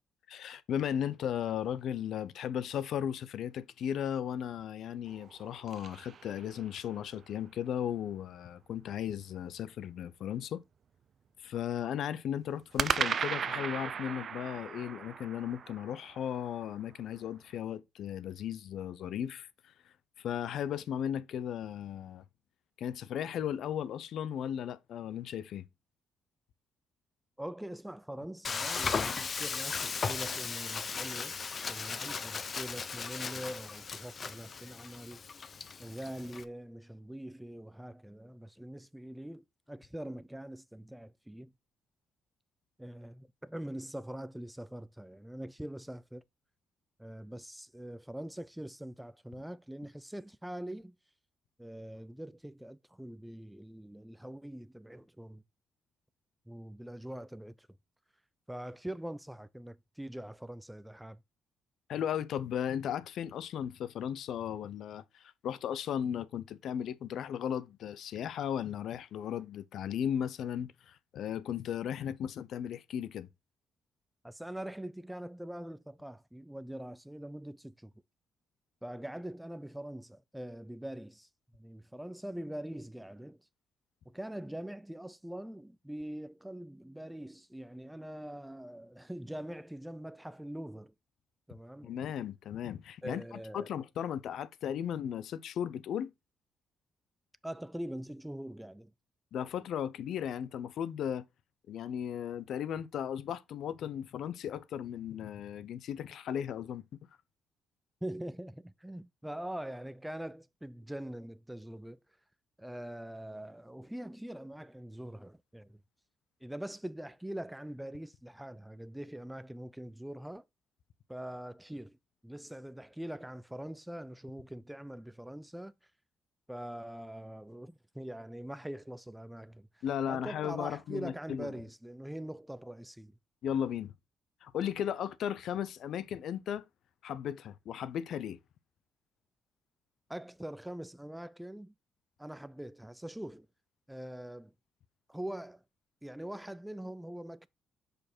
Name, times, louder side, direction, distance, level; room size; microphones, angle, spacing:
voice 1, 0.3-10.6 11.4-19.5 20.2-22.2 22.8-25.6 61.9-73.3 91.8-96.1 99.3-101.2 101.7-106.8 129.8-131.5 133.4-133.9 134.4-136.6 137.0-138.4, left 9 dB, 75° left, 0.7 m, -36 dB
sound 1, 5.1-7.0 12.8-17.0, right 7 dB, 50° right, 0.6 m, -36 dB
voice 2, 27.4-31.4 31.7-35.2 35.8-41.5 42.8-46.2 47.0-51.0 51.6-55.4 56.5-57.7 58.5-61.2 74.2-77.9 78.8-83.4 84.1-90.9 91.5-91.9 93.0-93.7 97.4-98.9 108.0-112.0 112.6-115.8 116.4-120.5 121.1-122.0 122.2-125.7 126.5-133.1 140.1-141.7 142.2-143.5 143.9-144.5 145.1-145.6 146.0-147.5, right 1 dB, 5° right, 0.5 m, -43 dB
Frying (food), 28.4-36.4, left 5 dB, 40° left, 0.8 m, -37 dB
6.4 x 5.3 x 4.4 m
cardioid pair, 90°, 0 cm